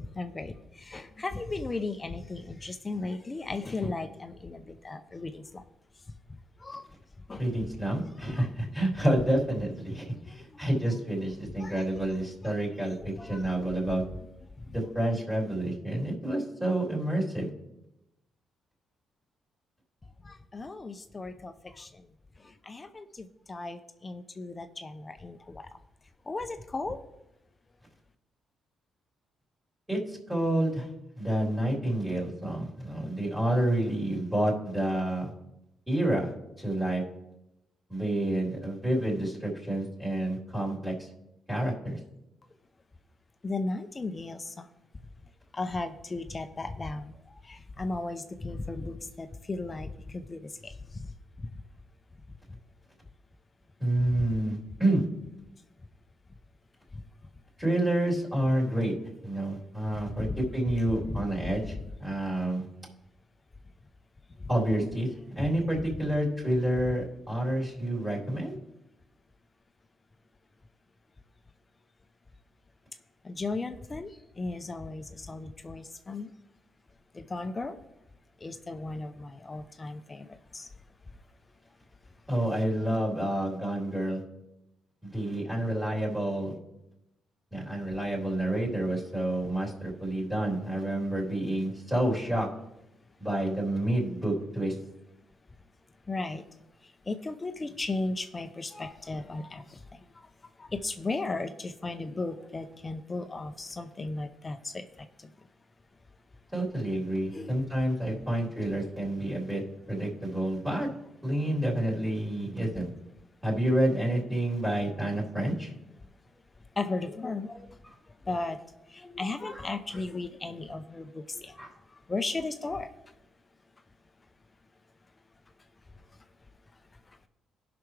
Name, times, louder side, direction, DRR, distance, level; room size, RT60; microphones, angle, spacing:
voice 1, 0.2-0.5 0.9-5.4 6.6-6.8 7.3-7.4 8.3-8.5 9.0-9.1 11.6-11.8 13.2-13.5 20.5-21.9 22.7-23.8 24.0-25.6 26.3-27.0 43.4-44.4 45.5-47.1 47.5-49.9 50.3-50.4 60.2-60.3 61.1-61.2 65.8-65.9 73.3-74.1 74.4-76.3 77.2-77.7 78.4-80.2 80.5-80.7 96.1-96.4 97.1-99.6 100.7-104.8 107.3-107.5 116.8-117.7 118.3-118.6 119.0-121.5 122.1-122.9, left 3 dB, 25° left, 8 dB, 0.6 m, -35 dB
voice 2, 7.4-14.0 14.7-17.5 29.9-30.9 31.2-35.3 35.9-36.3 36.6-37.0 37.9-40.9 41.5-42.0 53.8-55.0 57.6-58.9 59.2-61.7 62.0-62.6 64.5-65.1 65.4-68.5 82.3-84.2 85.0-86.5 87.5-92.5 93.2-94.7 106.5-109.6 109.9-110.9 111.2-112.9 113.4-115.7 121.6-121.7, right 1 dB, 10° right, -5 dB, 3.5 m, -29 dB
16.5 x 5.9 x 3.3 m, 0.90 s
cardioid pair, 90°, 0 cm